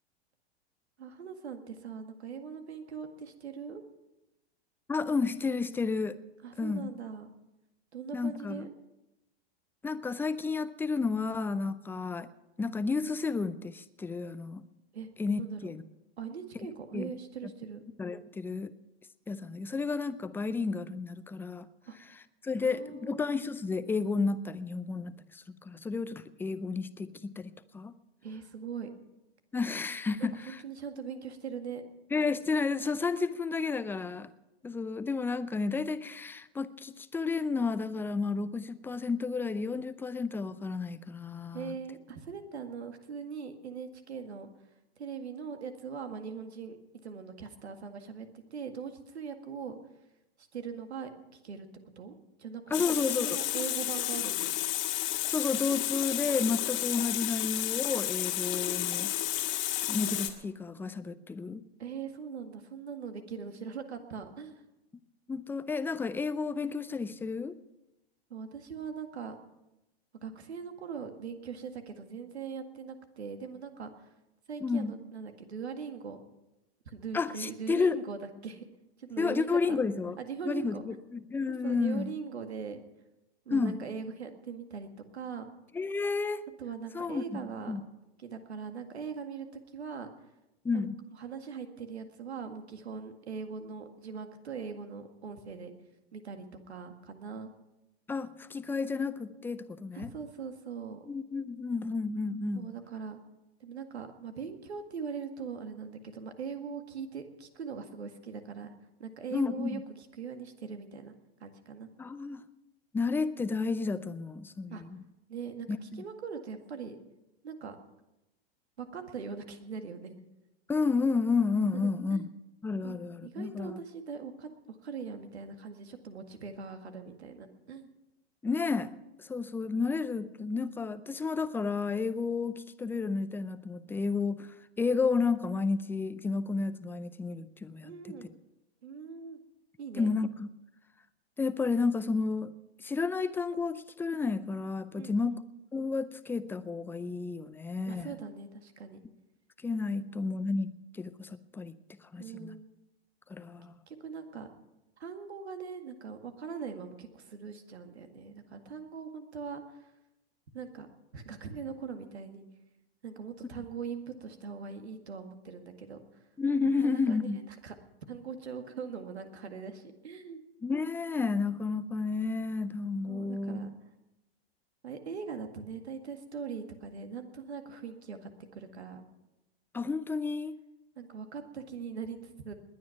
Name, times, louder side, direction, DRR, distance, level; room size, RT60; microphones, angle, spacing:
voice 1, 1.0-3.8 6.4-7.3 7.9-8.7 14.9-15.1 15.4-15.7 16.2-17.8 21.9-22.0 22.5-23.2 28.2-28.9 30.2-31.8 41.5-44.5 45.0-46.8 47.0-49.8 50.4-51.7 52.0-52.6 52.9-54.5 61.8-64.5 68.3-69.4 70.2-74.1 74.5-76.2 76.9-78.6 79.0-79.8 80.2-80.8 81.6-82.8 83.5-84.9 85.1-85.5 86.6-87.8 88.2-89.5 89.7-90.1 90.7-90.9 91.2-95.7 96.1-97.5 99.9-101.0 102.5-103.2 103.6-108.7 109.0-109.8 110.2-111.1 111.4-111.9 114.7-114.8 115.3-117.0 117.4-117.8 118.8-120.2 121.7-122.2 122.8-127.9 137.8-138.3 138.8-139.4 139.8-140.1 145.0-145.4 147.9-149.0 152.2-152.7 153.9-154.5 155.0-159.8 160.5-160.9 161.1-162.4 163.0-166.0 166.6-167.7 168.1-170.4 173.1-173.7 174.8-179.0 181.0-182.5, right 6 dB, 80° right, 6 dB, 2.0 m, -41 dB
voice 2, 4.9-6.2 6.6-6.9 8.1-8.7 9.8-12.3 12.6-14.6 15.2-15.8 16.9-17.1 18.0-18.7 19.3-21.7 22.4-27.9 29.5-30.3 32.1-34.3 34.6-41.8 52.7-53.4 55.3-59.1 59.9-61.6 65.3-67.6 74.6-74.9 77.1-78.0 79.2-80.2 80.4-82.1 83.5-83.7 85.7-86.4 86.9-87.8 90.6-91.0 98.1-100.1 101.1-102.7 109.3-109.8 112.0-112.4 112.9-115.0 115.7-116.0 120.7-122.2 122.6-123.8 128.4-128.9 129.2-134.5 134.8-137.9 139.9-140.5 141.4-142.5 142.8-145.4 145.7-148.1 149.6-151.7 152.1-152.6 153.3-153.7 166.4-167.4 170.6-173.7 179.7-180.6, left 4 dB, 5° left, 14 dB, 0.5 m, -31 dB
Water tap faucet, 52.7-60.3, left 14 dB, 35° left, 2.0 m, -31 dB
20.5 x 9.5 x 5.8 m, 0.95 s
hypercardioid pair, 110°, 32 cm